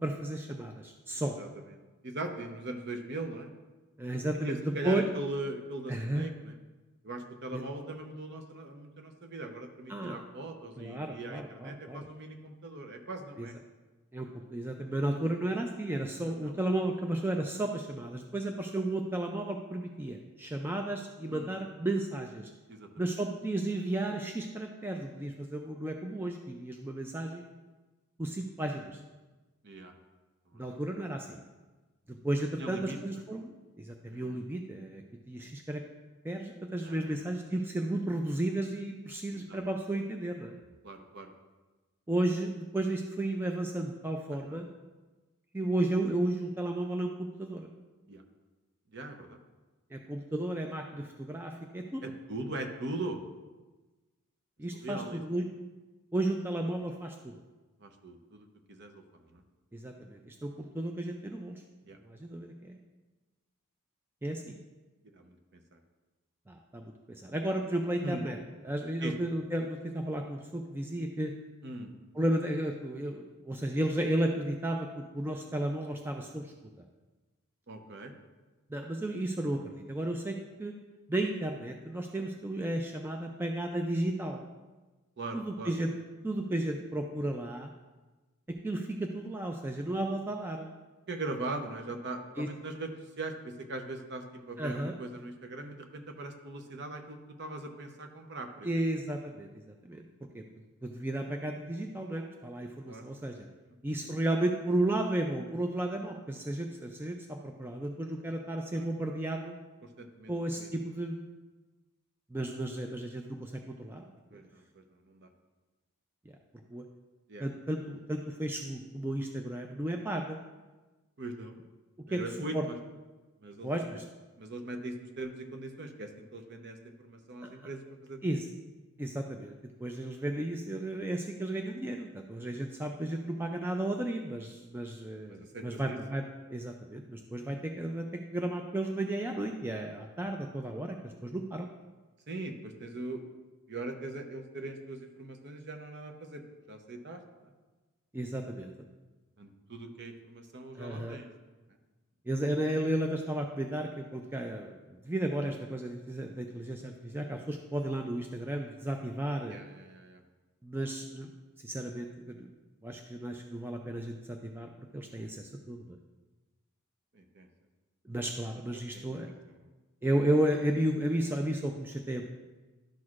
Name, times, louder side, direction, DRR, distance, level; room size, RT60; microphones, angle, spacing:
voice 1, 0.0-1.4 4.0-5.0 5.9-6.3 7.5-7.6 9.9-10.2 10.8-12.1 13.4-13.5 14.1-22.5 23.0-27.5 28.2-29.0 30.5-31.4 32.1-35.8 36.2-40.6 42.1-44.7 45.5-47.7 49.9-52.0 54.6-55.5 56.1-57.3 59.7-61.6 62.0-62.8 64.2-64.6 66.5-68.4 68.6-71.3 72.1-76.5 78.7-80.7 81.1-84.4 85.3-85.9 86.2-87.7 88.6-90.7 92.4-92.5 94.6-94.9 98.6-100.0 100.3-100.4 100.8-103.5 103.8-109.5 110.3-111.3 112.3-114.1 116.3-116.4 116.7-116.8 117.4-120.4 122.1-122.2 122.5-122.6 123.6-124.0 127.4-127.5 128.2-128.5 129.0-129.5 129.8-136.2 136.5-138.1 138.3-141.7 148.1-148.7 150.7-151.2 152.3-154.8 155.0-159.6 160.6-161.3 161.6-162.5 162.8-166.0 168.1-169.3 170.0-172.2, right 1 dB, 10° right, 3 dB, 0.3 m, -33 dB
voice 2, 1.2-3.5 4.4-6.5 7.0-13.5 16.4-16.5 21.3-21.5 22.7-23.1 29.6-29.9 30.5-30.8 32.6-33.0 34.1-34.3 36.8-37.4 39.5-39.6 40.8-41.3 48.1-48.2 48.9-49.4 52.3-53.2 54.7-55.2 57.8-59.0 59.3-59.4 61.9-62.0 65.1-65.8 68.0-68.2 69.0-69.2 71.6-71.9 77.7-78.1 85.2-85.7 91.1-92.9 93.2-98.7 102.8-103.1 103.9-104.0 108.7-108.8 110.0-110.7 114.3-115.3 117.3-117.5 121.2-121.5 122.1-122.8 123.4-123.7 124.4-128.4 132.5-132.6 135.3-136.0 142.3-143.2 143.7-146.4 146.7-147.5 149.4-151.3 159.5-160.2 167.1-167.5 168.9-169.3, right 2 dB, 50° right, 5 dB, 0.7 m, -41 dB
11.5 x 6.2 x 2.5 m, 1.2 s
head